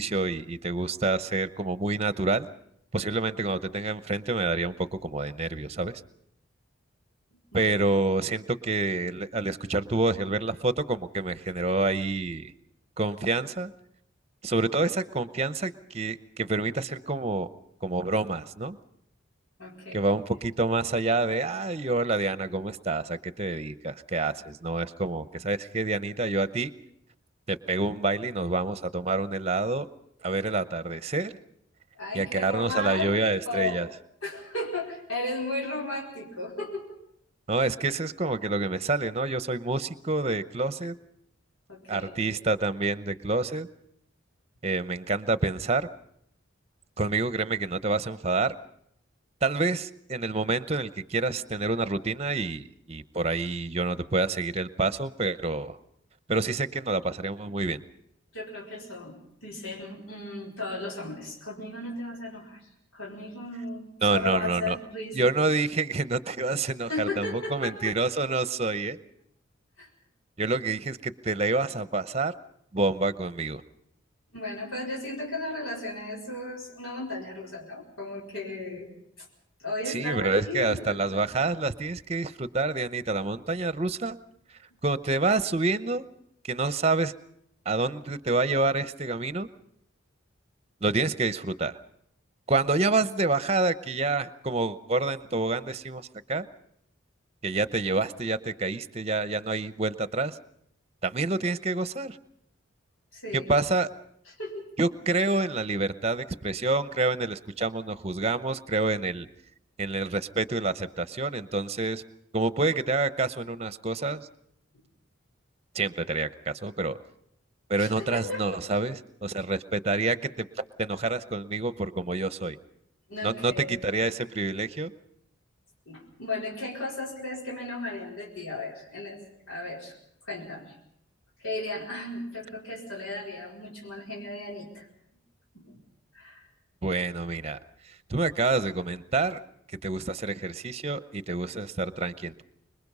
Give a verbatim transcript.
ejercicio y, y te gusta ser como muy natural, posiblemente cuando te tenga enfrente me daría un poco como de nervios, ¿sabes? Pero siento que el- al escuchar tu voz y al ver la foto como que me generó ahí confianza, sobre todo esa confianza que, que permite hacer como, como bromas, ¿no? Que Ok. va un poquito más allá de, ay, hola Diana, ¿cómo estás? ¿A qué te dedicas? ¿Qué haces? No es como que, ¿sabes qué, Dianita? Yo a ti te pego un baile y nos vamos a tomar un helado, a ver el atardecer y Ay, a qué quedarnos a la lluvia de estrellas. romántico. Eres muy romántico. No, es que eso es como que lo que me sale, ¿no? Yo soy músico de closet, Ok. artista también de closet, eh, me encanta pensar. Conmigo créeme que no te vas a enfadar. Tal vez en el momento en el que quieras tener una rutina y, y por ahí yo no te pueda seguir el paso, pero, pero sí sé que nos la pasaremos muy bien. Yo creo que eso dicen mm, todos los hombres. Conmigo no te vas a enojar. Conmigo mm, No, solo no, va a no, no. ser Yo no risas. dije que no te ibas a enojar, tampoco mentiroso no soy, ¿eh? Yo lo que dije es que te la ibas a pasar bomba conmigo. Bueno, pues yo siento que la relación eso es una montaña rusa, ¿no? Como que hoy Sí, está pero es que feliz. hasta las bajadas las tienes que disfrutar, Dianita. La montaña rusa, cuando te vas subiendo, que no sabes a dónde te va a llevar este camino, lo tienes que disfrutar. Cuando ya vas de bajada, que ya como gorda en tobogán decimos acá, que ya te llevaste, ya te caíste, ya, ya no hay vuelta atrás, también lo tienes que gozar. ¿Qué Sí. pasa? Yo creo en la libertad de expresión, creo en el escuchamos, no juzgamos, creo en el, en el respeto y la aceptación. Entonces, como puede que te haga caso en unas cosas, siempre te haría caso, pero, pero en otras no, ¿sabes? O sea, respetaría que te, te enojaras conmigo por como yo soy. No, Ok. no te quitaría ese privilegio. Bueno, ¿qué cosas crees que me enojarían de ti? A ver, en es- a ver, cuéntame. Que dirían, ay, yo creo que esto le daría mucho mal genio de Anita. Bueno, mira, tú me acabas de comentar que te gusta hacer ejercicio y te gusta estar tranquilo.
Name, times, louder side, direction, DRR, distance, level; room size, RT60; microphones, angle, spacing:
voice 1, 0.0-2.5 2.9-6.0 7.5-12.5 13.0-13.7 14.4-17.5 17.8-18.8 19.9-26.7 27.5-29.9 30.2-31.3 32.1-33.9 37.5-41.0 41.9-43.7 44.6-45.9 47.0-48.5 49.4-55.8 56.3-57.8 64.0-64.8 65.1-69.0 70.4-72.3 72.7-73.6 79.9-84.2 84.8-86.1 86.4-87.1 87.7-89.5 90.8-91.7 92.5-96.5 97.4-100.4 101.0-102.2 103.3-103.9 104.8-109.3 109.8-112.0 112.3-114.3 115.7-117.0 117.7-120.5 120.8-122.6 123.2-124.9 136.8-137.6 138.1-139.4 139.8-142.4, right 3 dB, 30° right, 14 dB, 0.8 m, -27 dB
voice 2, 19.6-20.0 31.9-33.9 34.2-36.8 41.7-42.4 58.3-62.6 62.9-65.2 66.9-67.9 69.8-69.9 74.3-78.9 79.2-79.3 79.6-81.3 103.1-103.5 104.3-104.6 117.8-118.5 123.1-123.8 125.9-130.0 130.3-130.7 131.4-134.9 135.5-135.8 136.1-136.5, left 2 dB, 90° left, -1 dB, 4.6 m, -35 dB
25.5 x 22.0 x 5.5 m, 0.72 s
head